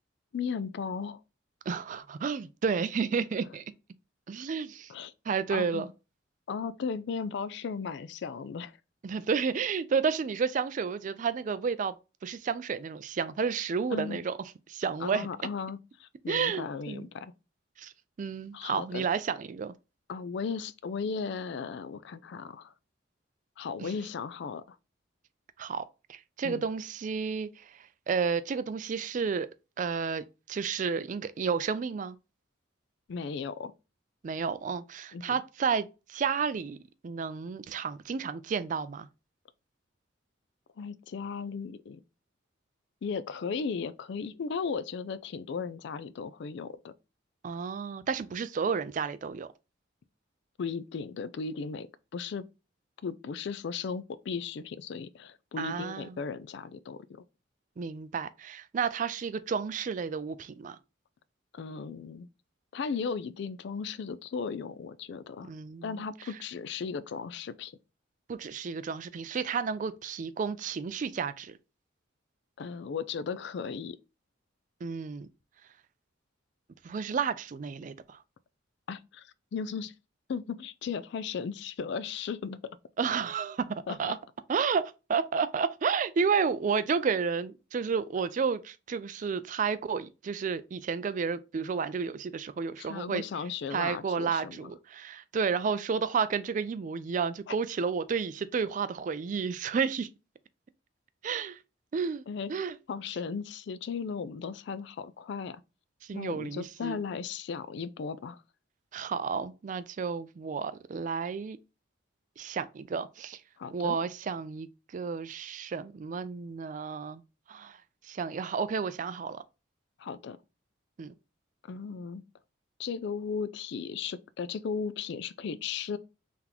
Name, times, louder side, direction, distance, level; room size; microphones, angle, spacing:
voice 1, 0.3-1.2 4.9-5.1 5.5-5.9 6.5-8.8 13.9-14.2 15.0-17.3 18.5-19.1 20.1-22.7 23.6-24.8 26.4-26.6 33.1-33.7 35.1-35.4 40.8-42.0 43.0-46.9 50.6-52.4 53.0-57.2 61.5-62.3 62.7-65.5 65.8-67.8 72.6-74.0 78.9-79.9 80.3-82.8 83.9-84.1 92.8-94.7 97.5-97.6 102.3-102.5 102.9-105.6 106.1-108.4 113.6-114.0 120.0-120.4 121.7-122.2 122.8-126.0, left 5 dB, 60° left, 0.3 m, -36 dB
voice 2, 1.7-3.6 4.3-4.9 5.3-5.9 9.0-11.9 12.2-14.3 14.7-15.3 16.3-17.1 17.8-17.9 18.2-19.7 23.8-23.9 25.6-27.8 28.1-29.5 29.8-32.2 34.2-36.8 37.0-39.1 47.4-49.5 55.6-56.1 57.8-60.8 65.4-65.9 68.3-71.5 74.8-75.3 76.8-78.2 83.0-84.2 84.5-93.2 93.7-100.1 101.2-101.6 101.9-102.2 102.5-102.8 106.1-107.0 108.9-111.6 112.4-113.4 113.7-114.7 114.9-117.2 117.5-117.8 118.1-119.4 121.0-121.1, right 5 dB, 40° right, 0.3 m, -31 dB
3.9 x 3.5 x 2.8 m
head